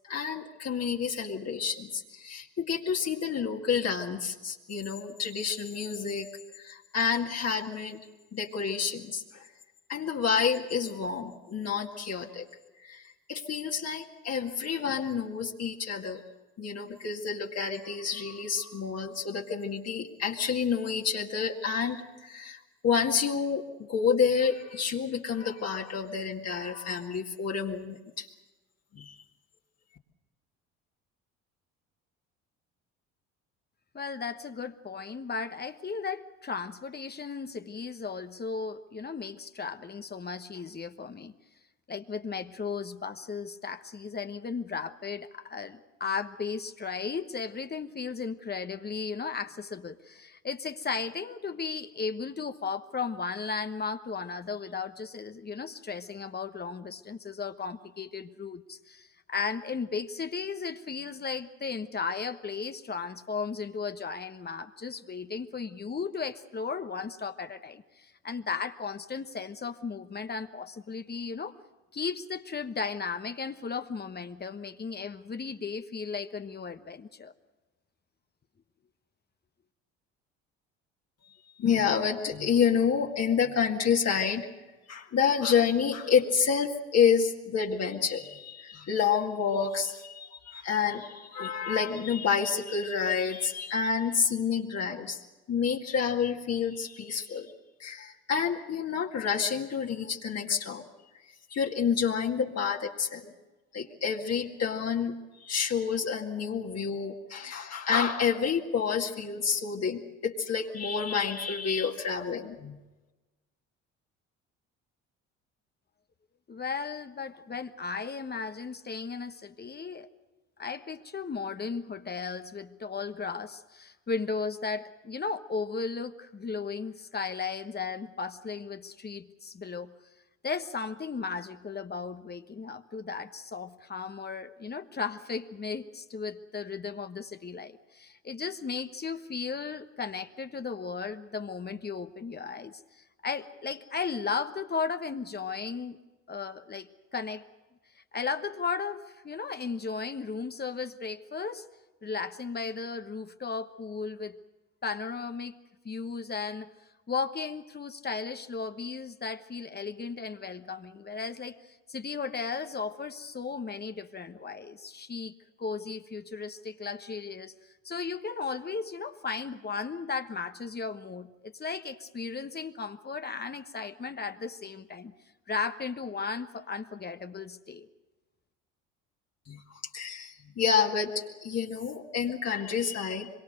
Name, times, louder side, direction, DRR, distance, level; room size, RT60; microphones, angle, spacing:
voice 1, 0.0-6.3 6.5-8.0 8.3-9.5 9.9-12.5 12.8-16.2 16.6-28.3 28.9-29.2 81.6-84.5 84.9-95.2 95.5-97.5 97.8-100.8 101.5-103.3 103.7-112.8 179.5-183.3, left 6 dB, 45° left, 1 dB, 2.2 m, -29 dB
voice 2, 33.9-41.3 41.9-71.6 71.9-77.3 116.5-120.1 120.6-129.9 130.4-146.0 146.3-147.4 147.9-151.6 152.0-154.4 154.8-155.6 155.8-156.7 157.1-165.3 165.6-175.1 175.5-177.9, left 5 dB, 30° left, 9 dB, 1.2 m, -35 dB
25.0 x 23.0 x 6.7 m, 1.2 s
hypercardioid pair, 65°, 35 cm